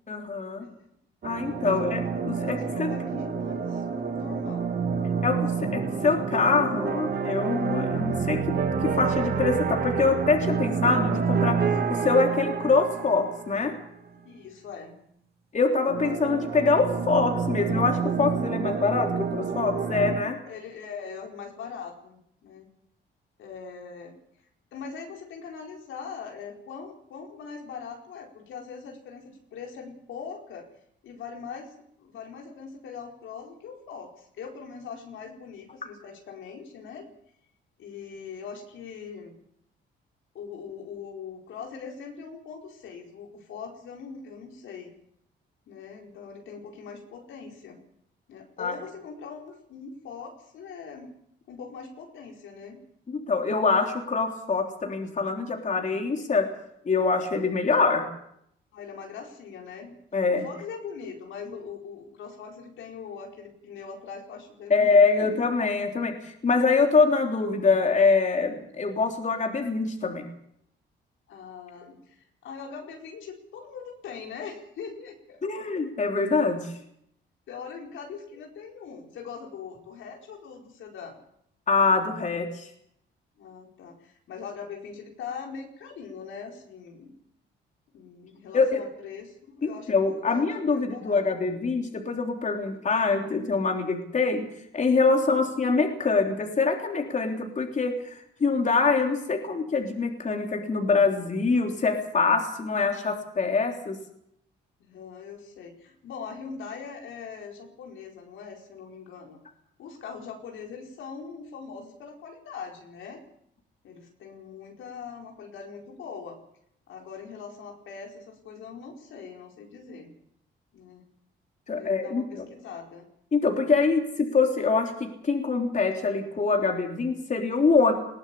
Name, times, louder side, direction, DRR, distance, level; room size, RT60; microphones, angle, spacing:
voice 1, 0.1-0.7 1.2-2.9 5.2-8.6 8.8-13.7 15.5-20.4 48.6-48.7 53.1-56.5 56.9-58.1 60.1-60.5 64.7-70.3 75.4-76.7 81.7-82.7 88.5-88.8 89.6-94.5 94.7-104.0 121.7-122.4 123.3-127.9, left 4 dB, 40° left, 3 dB, 3.5 m, -24 dB
sound 1, 1.2-13.8 15.7-20.2, right 6 dB, 55° right, 2.5 m, -28 dB
voice 2, 2.4-4.7 14.1-15.0 20.4-22.7 23.4-24.1 24.7-30.6 31.0-31.7 32.0-37.1 37.8-39.4 40.3-44.9 45.7-47.8 48.3-51.1 51.5-52.8 58.7-60.0 60.3-65.5 71.3-75.7 77.5-81.2 83.4-87.1 87.9-89.9 90.2-91.2 95.3-95.5 104.9-109.4 109.8-113.2 113.8-116.4 116.9-120.1 120.7-121.0 121.7-123.1, left 6 dB, 80° left, 1 dB, 4.6 m, -41 dB
21.0 x 16.0 x 8.5 m, 0.73 s
cardioid pair, 90°, 20 cm